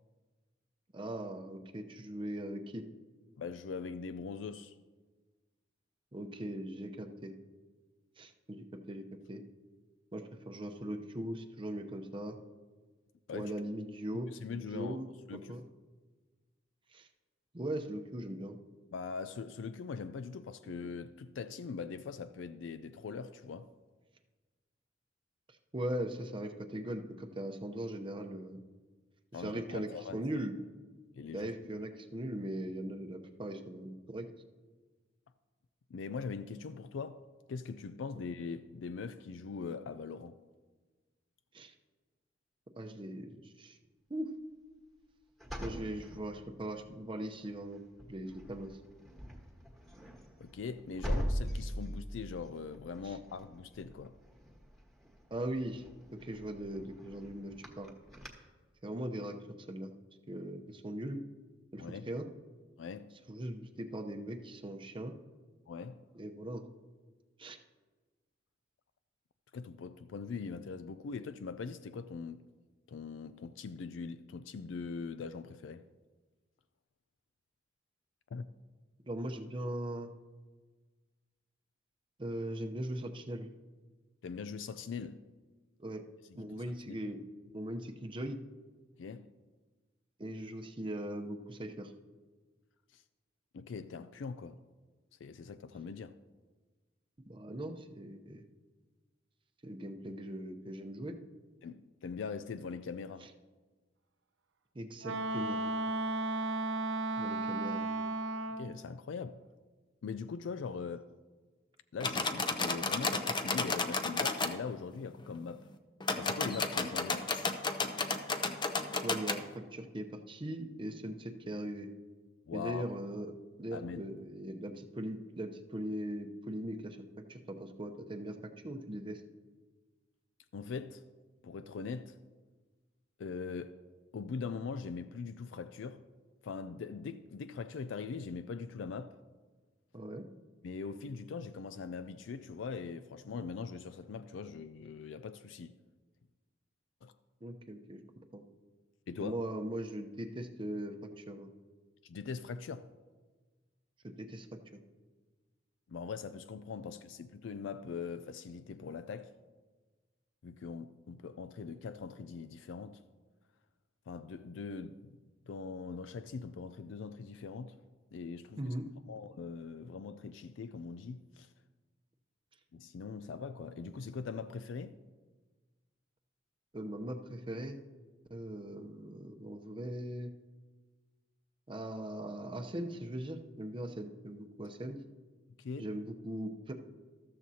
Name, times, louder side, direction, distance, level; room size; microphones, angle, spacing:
voice 1, 0.9-2.9 6.1-7.3 8.2-9.4 10.1-12.4 13.3-15.6 16.9-17.1 17.5-18.6 20.6-20.7 25.5-28.6 29.3-30.6 31.3-34.3 41.5-41.7 42.8-43.8 44.1-44.3 45.6-47.8 48.1-48.8 53.0-53.1 55.3-55.8 56.1-57.9 58.8-59.4 59.7-59.9 60.3-61.2 61.7-62.3 63.3-65.1 66.1-66.7 67.4-67.6 79.1-80.1 82.2-83.5 85.8-86.0 86.4-87.2 87.5-88.4 90.2-91.9 97.3-98.4 99.6-101.2 103.2-103.3 104.7-105.6 107.2-107.8 119.0-121.9 122.5-123.3 123.6-129.2 139.9-140.2 147.4-148.0 148.3-148.4 149.2-151.5 154.0-154.6 168.6-168.9 176.7-177.8 178.3-180.3 181.7-185.0 185.8-186.7, right 1 dB, 25° right, 0.7 m, -40 dB
voice 2, 3.4-4.8 13.3-13.5 14.3-15.0 15.3-15.6 18.9-23.7 29.3-30.2 31.2-31.5 35.9-37.2 37.5-40.4 50.4-54.2 61.8-62.1 62.8-63.1 65.7-66.0 69.5-72.5 72.9-75.9 78.3-78.5 84.2-85.2 86.3-86.5 86.9-87.0 89.0-89.3 92.9-93.0 93.5-94.6 95.2-96.2 101.6-103.3 108.5-109.4 110.0-111.1 111.9-115.7 116.1-117.3 122.5-123.0 123.7-124.1 130.5-131.0 131.4-132.2 133.2-133.8 134.1-136.0 136.4-139.2 140.6-145.8 147.0-147.1 149.1-149.4 152.0-152.9 155.9-159.3 160.4-163.0 164.1-165.2 165.5-167.8 168.1-168.7 169.1-171.5 172.7-175.0 185.6-185.9, left 5 dB, 80° left, 0.4 m, -42 dB
sound 1, 45.4-46.9 47.4-47.7 48.0-58.3, equal, ahead, 1.4 m, -42 dB
Wind instrument woodwind instrument, 105.0-108.7, right 2 dB, 70° right, 0.5 m, -34 dB
door handle, 112.0-114.5 116.0-119.4, left 3 dB, 25° left, 0.6 m, -33 dB
13.5 x 13.5 x 2.8 m
head